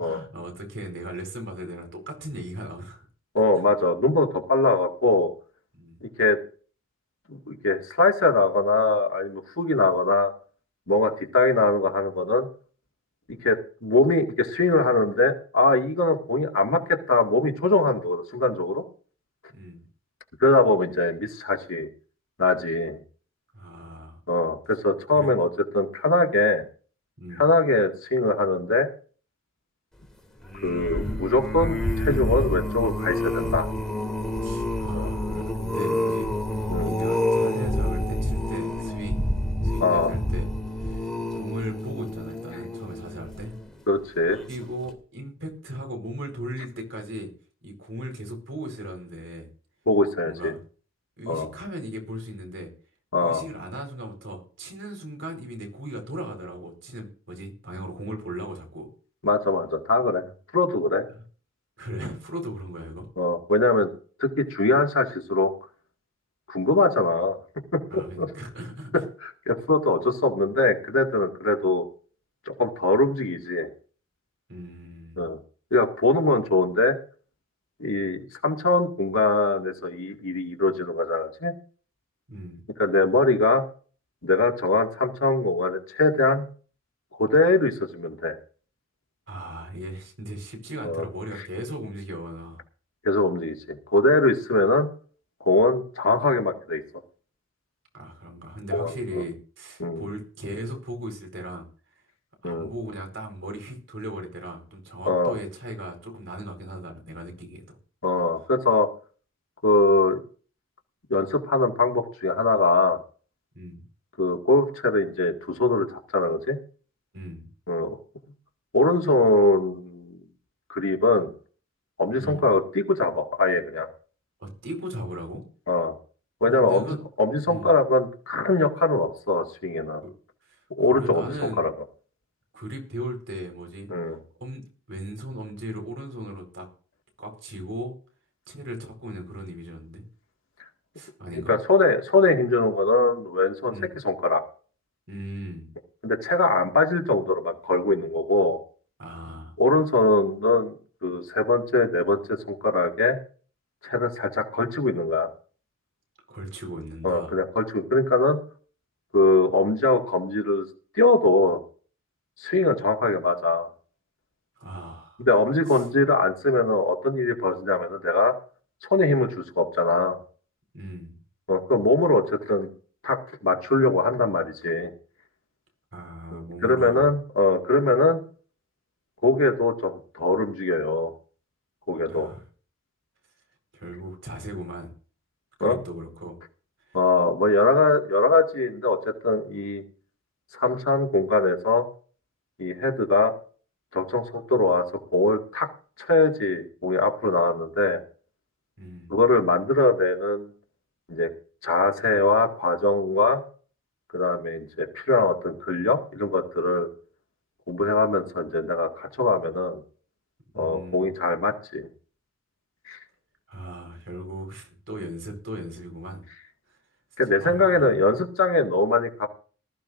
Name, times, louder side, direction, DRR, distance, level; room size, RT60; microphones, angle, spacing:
voice 1, 0.0-3.1 3.5-3.6 5.7-6.0 19.5-19.9 23.5-24.2 25.1-25.3 27.2-27.4 34.4-36.3 36.8-39.3 39.6-40.5 40.8-43.5 44.5-47.3 47.6-49.5 50.2-50.6 51.2-52.7 53.2-58.9 61.8-63.1 67.9-69.0 74.5-75.2 82.3-82.6 89.3-92.6 97.9-101.7 102.4-107.8 113.5-113.8 117.1-117.5 122.2-122.5 124.4-125.4 126.4-127.0 127.5-127.7 130.0-130.1 130.5-131.7 132.5-133.9 134.4-134.6 134.9-136.7 137.2-137.9 138.5-140.0 140.9-141.6 143.7-143.9 145.1-145.7 149.0-149.5 156.3-157.3 164.6-165.3 165.7-165.8 170.7-171.2 175.9-177.1 182.1-182.4 183.7-184.9 185.6-186.4 186.9-187.0 198.8-199.2 210.6-211.1 213.5-216.2 217.4-217.9, equal, 65° right, 4 dB, 4.6 m, -37 dB
voice 2, 3.3-5.3 6.2-6.4 7.5-10.3 10.9-12.5 13.4-18.8 20.4-21.9 22.4-23.0 24.3-25.5 25.7-26.6 27.4-28.9 30.6-33.7 34.9-35.1 36.7-36.9 39.8-40.2 43.9-44.4 49.9-50.5 51.3-51.5 53.1-53.4 59.2-60.2 60.5-61.1 63.2-63.9 64.2-65.5 66.5-67.4 67.7-68.3 68.9-71.8 72.5-73.7 75.2-75.4 75.7-77.0 77.8-81.5 82.8-83.6 84.2-86.4 87.2-88.4 90.8-91.0 93.0-94.9 95.4-96.8 98.7-99.2 99.8-100.0 102.4-102.7 105.1-105.3 108.0-108.9 109.6-110.2 111.1-113.0 114.2-116.6 117.7-118.0 118.7-120.2 120.7-121.3 122.0-123.9 125.7-126.0 126.4-130.0 130.7-131.7 133.9-134.2 141.3-143.7 144.0-144.4 146.0-148.6 149.6-150.7 151.0-153.2 153.8-155.3 157.0-158.4 159.1-160.6 160.9-161.6 162.4-163.7 165.2-168.3 168.9-170.2 171.5-172.7 173.0-174.9 176.3-178.2 179.2-181.1 181.9-182.3 185.6-185.8 186.9-189.8 190.5-191.8 192.6-193.3 193.9-194.9 195.1-195.7 196.0-198.0 199.1-200.5 201.1-201.3 201.6-203.4 204.1-206.9 207.7-209.8 210.5-211.9 212.9-213.0 217.2-219.3, left 3 dB, 85° left, 2 dB, 2.1 m, -22 dB
sound 1, 30.4-43.8 44.3-44.6 44.9-45.0, left 1 dB, 5° left, 2.9 m, -28 dB
19.5 x 14.0 x 2.6 m, 0.40 s
head